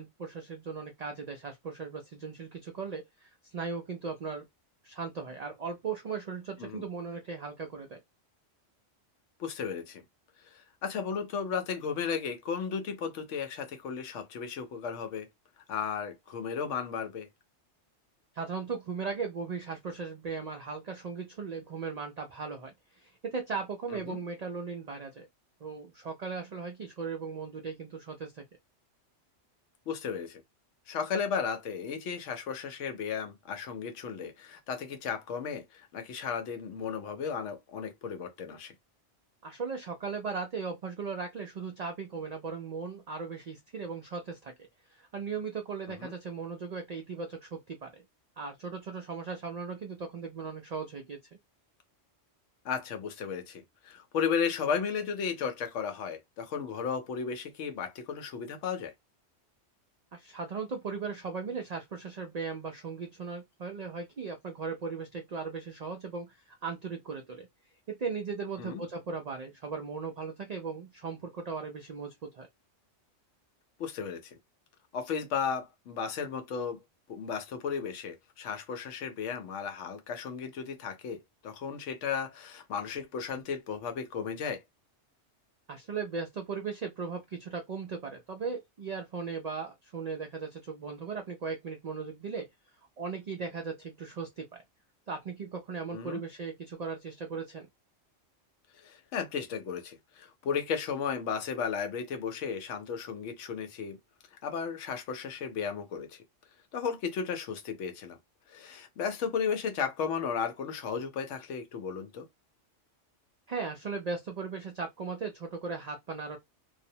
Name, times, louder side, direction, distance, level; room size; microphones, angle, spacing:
voice 1, 0.0-4.5 4.8-8.0 18.3-25.3 25.6-28.4 39.4-44.5 44.9-48.0 48.4-51.2 60.1-67.5 67.9-72.5 85.7-92.5 93.0-94.6 95.1-97.7 113.5-116.4, right 5 dB, 80° right, 0.3 m, -37 dB
voice 2, 9.4-10.0 10.5-15.3 15.7-17.3 23.9-24.2 29.9-30.4 30.9-38.7 46.0-46.1 52.6-58.9 68.6-68.8 73.8-74.4 74.9-76.8 77.1-84.6 95.9-96.2 98.8-104.0 104.4-106.2 106.7-108.2 108.5-112.3, left 6 dB, 80° left, 0.9 m, -34 dB
2.3 x 2.1 x 2.7 m
omnidirectional pair, 1.2 m